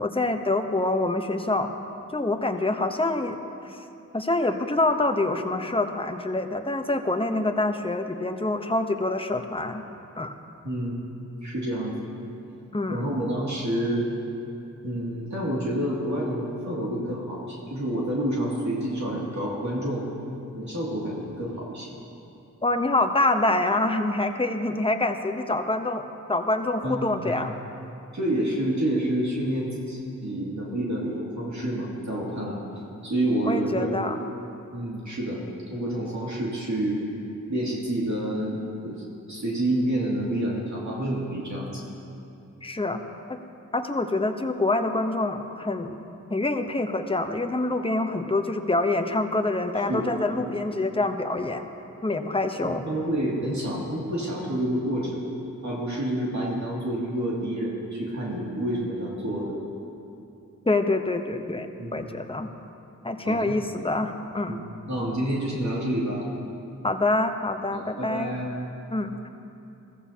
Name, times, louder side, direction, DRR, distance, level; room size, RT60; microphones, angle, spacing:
voice 1, 0.0-1.7 2.1-3.8 4.1-9.8 10.2-10.3 12.7-13.0 22.6-27.5 33.4-34.2 42.6-43.0 43.3-43.4 43.7-46.0 46.3-51.7 52.0-52.8 60.7-62.5 63.0-64.5 66.8-68.3 68.9-69.3, left 2 dB, 15° left, 6 dB, 0.8 m, -26 dB
voice 2, 11.4-12.0 12.9-14.1 14.8-20.0 20.5-21.9 26.8-27.3 28.1-32.6 33.0-34.1 34.7-35.4 35.7-37.0 37.5-41.8 49.9-50.1 50.4-50.5 52.6-55.2 55.6-59.6 61.8-62.0 63.3-63.6 64.5-66.3 67.7-68.7, right 1 dB, 55° right, -5 dB, 2.4 m, -28 dB
14.5 x 14.0 x 2.8 m, 2.8 s
cardioid pair, 40°, 33 cm